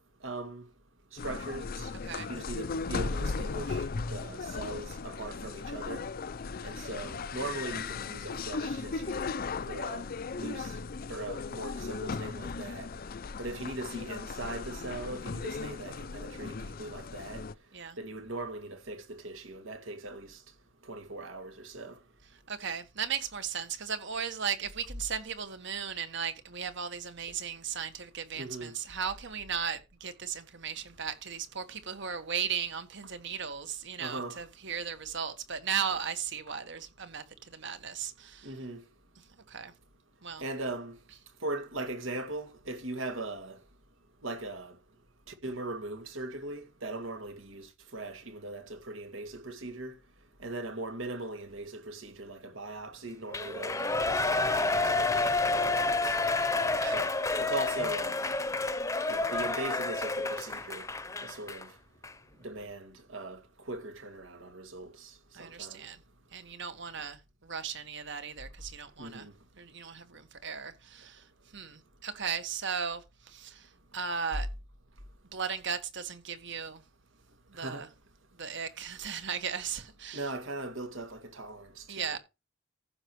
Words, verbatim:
um, structures. Okay. Each season will be able to separate the cells apart from each other. And so normally you can use a brush to loose or other forks or something like that. But if you need to see inside the cell, if you need to see that can penetrate, you can do like that. Yeah. Then you would normally need to fix the tissue, and that takes at least twenty-four hours or so. Okay, that makes more sense, because I've always, like, if we can send people to the moon and, like, we have all these amazing scientific advancements, mm-hmm. how can we not get this information back to these poor people who are waiting on pins and needles, you know, uh-huh. to hear their results? But now I see why there's a method to the madness. Mm-hmm. Okay, well. And, um, for, like, example, if you have a, like, a tumor removed surgically, that'll normally be used fresh, even though that's a pretty invasive procedure. And then a more minimally invasive procedure like a biopsy normally does. It's also the invasiveness of the procedure that sort of demand a quicker turnaround on results. Sometimes. I understand, and you don't want to rush any of that either because you don't want to. Mm-hmm. You don't have room for error. Hmm. Okay, so uh, blood and guts doesn't give you the. the ick then, I guess. No, I kind of built up like a tolerance to yeah. it.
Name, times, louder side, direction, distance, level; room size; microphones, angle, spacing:
voice 1, 0.2-0.7 1.1-1.9 2.3-6.0 6.6-9.2 9.7-10.1 10.3-10.8 11.1-12.9 13.4-17.4 18.0-20.4 20.9-22.0 28.4-28.7 34.0-34.4 38.4-38.8 40.4-41.0 41.4-43.6 44.2-44.8 45.3-49.9 50.4-56.2 56.8-58.2 59.1-60.9 61.2-61.7 62.4-63.4 63.7-65.8 69.0-69.3 77.5-77.9 80.1-82.2, right 2 dB, 85° right, 2.2 m, -40 dB
sound 1, 1.2-17.5, left 4 dB, 50° left, 0.5 m, -37 dB
voice 2, 22.5-38.5 39.5-39.7 40.2-40.4 56.7-57.0 65.3-66.0 66.3-69.3 69.6-74.5 75.3-76.8 77.5-77.9 78.4-80.3 81.9-82.2, right 7 dB, 65° right, 1.6 m, -36 dB
Shout / Cheering, 53.3-61.6 62.0-62.1, left 3 dB, 15° left, 0.9 m, -29 dB
15.0 x 5.9 x 3.1 m
head